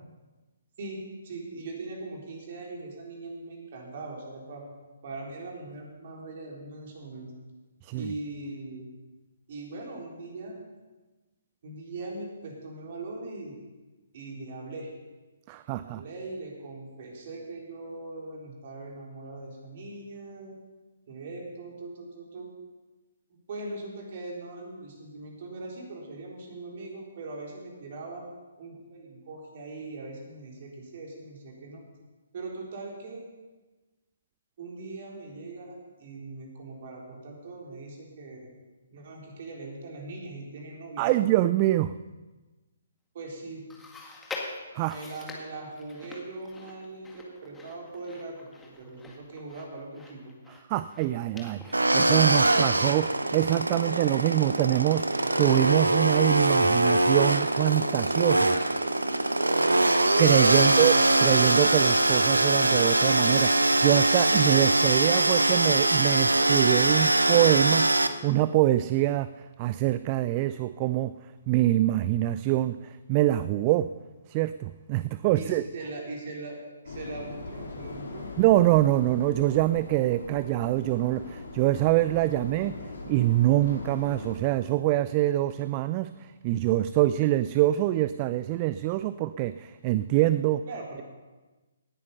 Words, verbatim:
Sí, sí, y yo tenía como quince años y esa niña a mí me encantaba, o sea, era, pa- para mí era la mujer más bella del mundo en ese momento. Sí, Y, y bueno, un día, un día me pues tomé valor y, y le hablé, le hablé y le confesé que yo, bueno, estaba enamorado de esa niña, que esto, tu, tu, tu, tu. Pues resulta que no, el, el sentimiento no era así, pero seguíamos siendo amigos, pero a veces me tiraba un tira y encoge ahí, a veces me decía que sí, a veces me decía que no. Pero total que un día me llega y me- como para cortar todo, me dice que no, que es que a ella le gustan las niñas y tiene novio. ay Dios mío. Pues sí, Ja, me la, me la jugué yo mal interpretado todo el rato, porque resultó que jugaba para el otro equipo. ay, ay, ay. Eso nos pasó exactamente lo mismo. Tenemos, tuvimos una imaginación fantasiosa, creyendo, creyendo que las cosas eran de otra manera. Yo hasta mi despedida fue que me, me escribió un poema, una poesía acerca de eso, como mi imaginación me la jugó, ¿cierto? Y Entonces, se la, y se la, y se la mostró, se la mostró. no, no, no, no, no, yo ya me quedé callado, yo no, yo esa vez la llamé y nunca más, o sea, eso fue hace dos semanas y yo estoy silencioso y estaré silencioso porque entiendo Claro,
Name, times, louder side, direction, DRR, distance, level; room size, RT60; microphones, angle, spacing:
voice 1, 1.2-4.6 5.0-7.3 8.0-8.9 9.5-10.6 11.6-13.6 14.1-14.9 15.8-20.6 21.1-22.5 23.5-28.2 28.6-31.8 32.3-33.2 34.6-38.6 38.9-41.2 43.1-43.6 44.9-50.3 75.3-76.6 76.8-78.3 90.7-91.0, right 2 dB, 45° right, -1 dB, 3.9 m, -40 dB
voice 2, 15.5-16.0 41.0-41.9 44.7-44.9 50.7-55.1 55.4-58.9 60.2-67.9 68.2-71.1 71.5-73.9 74.3-75.6 78.4-82.8 83.1-90.6, right 15 dB, 30° right, 14 dB, 0.3 m, -25 dB
Chewing mastication, 43.7-57.2 57.6-57.7 58.5-58.6, left 3 dB, 10° left, 1.9 m, -46 dB
sound 1, 51.7-68.1, right 2 dB, 80° right, 0.9 m, -23 dB
sound 2, 76.8-84.3, left 3 dB, 65° left, 2.6 m, -41 dB
18.5 x 9.5 x 5.5 m, 1.2 s
figure-of-eight pair, 130°, 0 cm